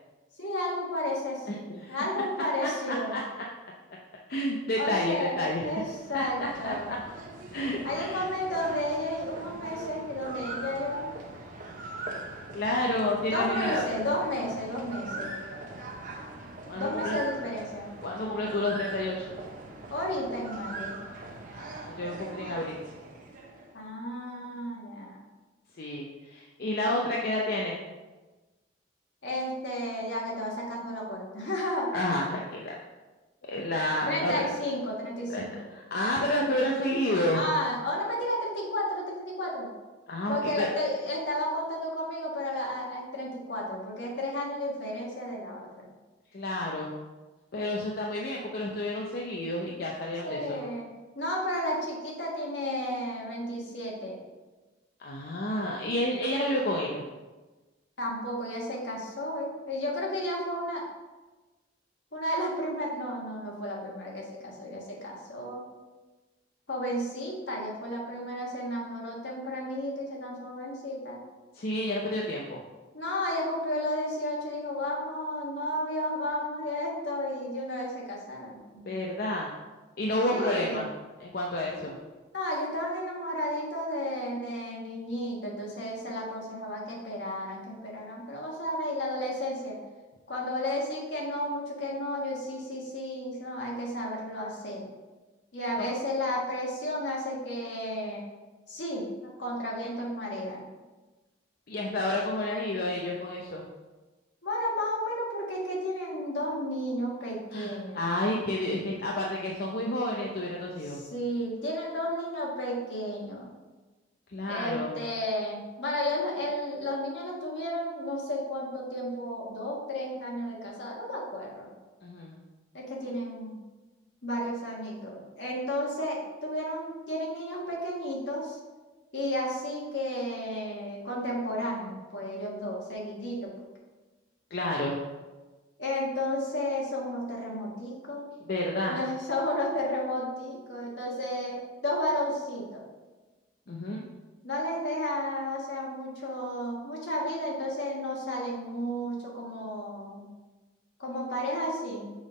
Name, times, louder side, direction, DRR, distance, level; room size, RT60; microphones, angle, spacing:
voice 1, 0.4-3.2 4.8-5.8 6.1-6.9 7.8-11.1 13.3-15.3 16.8-17.9 19.9-21.0 23.7-25.3 29.2-31.9 34.1-35.5 37.3-39.7 40.3-45.9 50.2-50.9 51.2-54.2 58.0-60.8 62.1-65.6 66.7-71.2 72.9-78.8 80.3-80.9 81.7-81.9 82.3-89.8 90.3-94.9 95.5-98.2 98.7-100.6 104.4-108.0 110.9-113.5 114.5-121.7 122.7-123.6 124.2-128.6 129.1-133.5 135.8-138.3 138.9-141.6 141.8-142.8 144.4-150.2 151.0-152.1, left 1 dB, 75° left, -2 dB, 1.6 m, -32 dB
voice 2, 1.5-2.0 2.6-3.2 4.3-5.7 6.1-7.0 7.5-8.3 12.5-13.8 16.7-17.2 18.0-19.3 21.6-22.8 25.8-27.8 31.9-32.7 33.5-34.5 35.3-35.4 35.7-37.4 40.1-40.7 46.3-46.9 47.5-50.6 55.0-57.0 71.5-72.6 78.8-79.5 80.0-80.8 81.2-82.0 95.8-95.9 101.7-103.6 107.5-111.0 114.3-114.9 122.0-122.4 134.5-135.0 138.4-139.0 143.7-144.1, left 1 dB, 55° left, -1 dB, 0.6 m, -30 dB
sound 1, 5.4-23.8, right 2 dB, 45° right, 0.8 m, -41 dB
6.2 x 3.6 x 4.9 m, 1.2 s
head